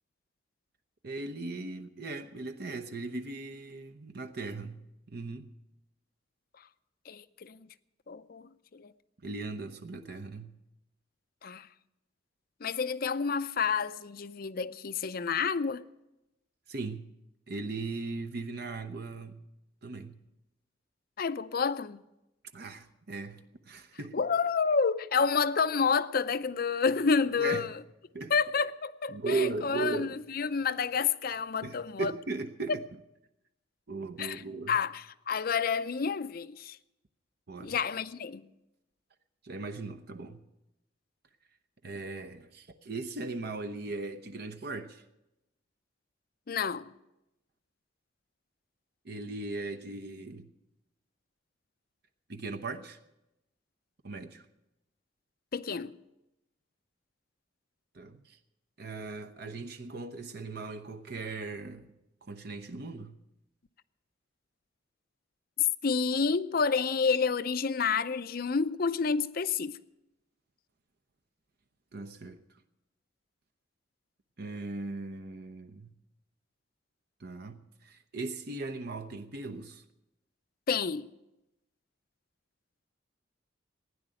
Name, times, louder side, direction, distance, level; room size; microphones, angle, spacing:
voice 1, 1.0-4.8 5.1-5.5 9.2-10.5 16.7-17.0 17.5-19.4 19.8-20.2 22.5-24.2 27.4-27.7 28.1-28.3 29.1-30.2 31.6-32.8 33.9-34.8 37.5-37.8 39.4-40.4 41.8-45.0 49.0-50.5 52.3-53.0 54.0-54.4 57.9-58.4 58.8-61.9 62.2-63.2 71.9-72.4 74.4-75.9 77.2-79.8, right 3 dB, 55° right, 0.8 m, -38 dB
voice 2, 7.1-7.6 8.1-8.9 11.4-11.7 12.6-15.8 21.2-22.0 24.1-27.7 28.3-32.1 34.2-34.4 34.7-36.8 37.6-38.4 46.5-46.9 55.5-55.9 65.6-69.8 80.7-81.1, left 5 dB, 50° left, 0.5 m, -29 dB
16.0 x 10.0 x 7.7 m
head